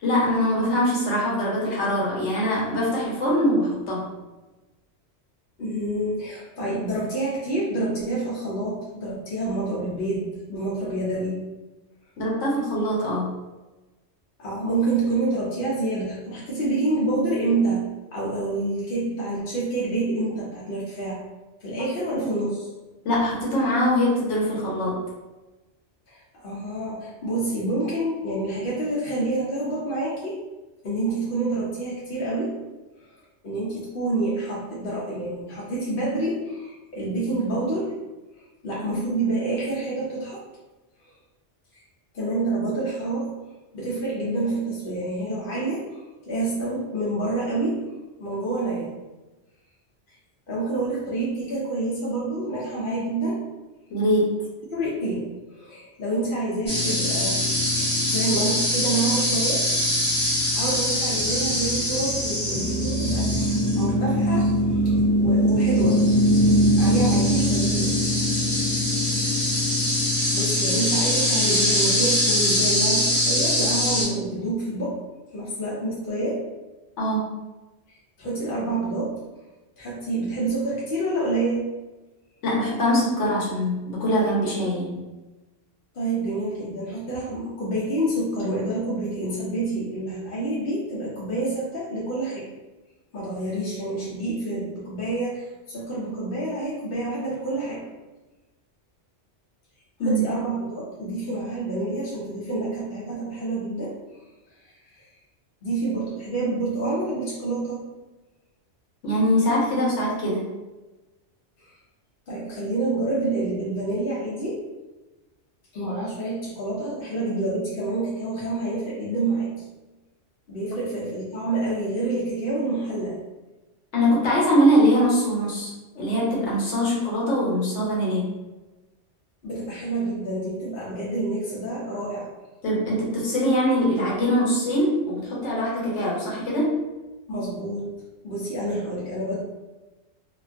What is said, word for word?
لأ، أنا ما بافهمش الصراحة في درجات الحرارة، يعني أنا بافتح الفرن وباحطها. اهم. طيب ضربتيها كتير؟ ضربتيها في الخلاط؟ ضربتيها بمضرب البيض، بمضرب يدوي؟ ضربتها في الخلاط آه. آه، ممكن تكوني ضربتيها زيادة. طب حطيتي البيكنج باودر إمتى؟ أو أو الكيك بتاع الchip cake bake إمتى بتاعة الارتفاع؟ في الآخر والّا في النُص؟ لأ، حطيته معاها وهي بتتضرب في الخلاط. أها، بُصّي ممكن يعني من الحاجات اللي تخلّيها تهبط معاكِ إن أنتِ تكوني ضربتيها كتير أوي، إن أنتِ تكوني حط در يعني حطيتِ بدري البيكنج باودر، لأ المفروض بيبقى آخر حاجة بتتحط. كمان درجات الحرارة بتفرق جدًا في التسوية، يعني هي لو عالية تلاقيها استوت من برّه أوي، ومن جوّه نيّة. أنا ممكن أقول لِك طريقة كيكة كويسة برضه ناجحة معايا جدًا، يا ريت. في طريقتين، لو أنتِ عايزاها تبقى زي المانجا كده ناعمة شوية، أو لو أنتِ عايزاها زي التورت والكروكيه تبقى مرتفعة و وحلوة، عليها معاكِ شويتين. بُصّي لو أنتِ عايزة تعمليهم وتاكلوا زي المانجا شوية رقّعهم وبيدوب في البُق وفي نفس الوقت مستويات، آه. تحطي الأربع بيضات، تحطي بتحبي سكر كتير والّا قليل؟ لأ، باحبها مسكّرة عشان باكلها جنب شاي. طيب جميل جدًا، حُطّي لها م كوبايتين سكر، مقدار كوبايتين، ثبّتي اللي هتعايري بيه تبقى الكوباية ثابتة لكل حاجة، ما تغيّريش يعني مش الدقيق في بكوباية، سكر بكوباية، لأ هي كوباية واحدة لكل حاجة. إمم. حُطّي أربع بيضات وضيفي معاها الفانيليا عشان تضيفي النكهة بتاعتها هتبقى حلوة جدًا. ضيفي برت بتحبيها بالبرتقال والّا بالشوكولاتة؟ يعني ساعات كده وساعات كده. طيب خلّينا نجرّب ال اللي بالفانيليا عادي ومعاها شوية شوكولاتة هتبقى حلوة جدًا، لو جبتِ كمان كاكاو خام هيفرق جدًا معاكِ، بيفرق في في الطعم أوي غير الكاكاو المُحلّى. أنا كنت عايزة أعملها اللي هي نُص ونُص، اللي هي بتبقى نُصّها شوكولاتة ونُصّها فانيليا. بتبقى حلوة جدًا، دي بتبقى بجد الmix ده رائع. طيب أنتِ بتفصلي يعني ال العجينة نُصّين وبتحطّي على واحدة كاكاو صح كده؟ مضبوط. بُصّي أنا هاقول لِك أنا ب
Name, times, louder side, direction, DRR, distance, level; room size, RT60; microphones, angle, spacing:
voice 1, 0.0-4.0 12.2-13.3 22.1-22.3 23.0-25.0 53.9-54.3 77.0-77.2 82.4-85.0 100.0-100.3 109.0-110.4 123.9-128.3 132.6-136.8, equal, 80° left, -5 dB, 1.0 m, -22 dB
voice 2, 5.6-11.4 14.4-17.8 18.1-21.2 21.6-22.7 26.1-30.4 30.8-32.5 33.4-38.0 38.6-40.4 41.7-41.8 42.1-43.3 43.7-47.8 48.2-48.9 50.5-53.4 54.7-59.6 60.5-66.0 66.8-68.0 70.3-75.0 75.3-76.4 78.2-79.2 79.8-81.7 85.9-92.5 93.1-97.9 100.1-103.9 104.9-105.0 105.6-107.8 111.6-111.7 112.3-114.6 115.7-119.5 120.5-123.2 129.4-132.2 137.3-137.9 138.2-139.4, right 2 dB, 55° left, -7 dB, 0.7 m, -28 dB
sound 1, 56.7-74.0, equal, 10° left, 1.1 m, -22 dB
2.4 x 2.2 x 2.4 m, 1.1 s
omnidirectional pair, 1.2 m